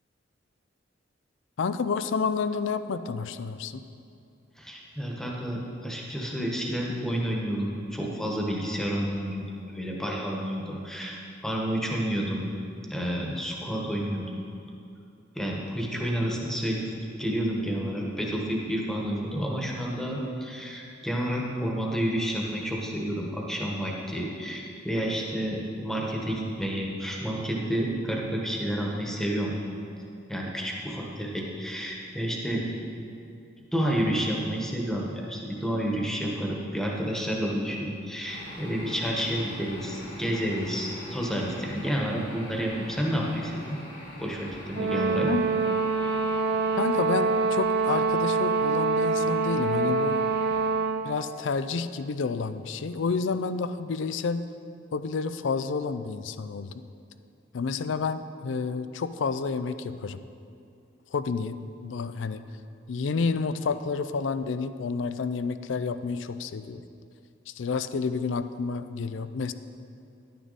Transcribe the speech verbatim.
Kanka boş zamanlarında ne yapmaktan hoşlanırsın? Ya kanka açıkçası eskiden oyun oynuyordum. Çok fazla bilgisayar oyunu oynuyordum. Böyle bayağı oynuyordum. Arma üç oynuyordum. Ee, Squad oynuyordum. Yani bu iki oyun arasında sürekli gidip geliyordum genel olarak. Battlefield bir falan oynuyordum ama şu anda genel olarak ormanda yürüyüş yapmayı çok seviyorum. Akşam vakti veya işte markete gitmeyi. Markette garip garip şeyler almayı seviyorum. Yani küçük ufak tefek. Ve işte doğa yürüyüşü yapmayı seviyorum ya. İşte bir doğa yürüyüşü yaparım. Bir arkadaşlarla buluşurum. Böyle bir çarşıya gideriz. Gezeriz. Tozarız yani. Genel olarak bunları yapıyorum. Sen ne yapmayı seviyorsun? Boş vakitlerinde genel olarak. Kanka ben çok arkadaşı olan bir insan değilim. Hani bu biraz tercih gibi de olan bir şey. O yüzden ben daha bireysel hobileri fazla olan bir insan oldum. Ya mesela ben e, çok fazla yemek yaparım. Hobi niye? Ba- Hani yeni yeni mutfakları falan deneyip onlardan yemekler yapmayı çok seviyorum. İşte rastgele bir gün aklıma geliyor. Mes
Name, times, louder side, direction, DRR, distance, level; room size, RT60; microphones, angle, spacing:
voice 1, 1.6-3.8 45.3-45.4 46.8-50.2 51.0-54.5 54.9-56.7 57.5-60.2 61.1-62.4 62.9-66.8 67.5-69.5, left 5 dB, 70° left, 12 dB, 0.4 m, -30 dB
voice 2, 4.6-12.4 12.9-14.3 15.3-16.8 17.2-29.5 30.3-32.6 33.7-43.8 44.2-45.3, equal, 5° left, -2 dB, 1.2 m, -30 dB
old coffee machine, 38.3-50.7, left 1 dB, 90° left, 2.7 m, -44 dB
Brass instrument, 44.8-51.1, right 4 dB, 60° right, 0.6 m, -25 dB
11.0 x 9.4 x 4.1 m, 2.6 s
head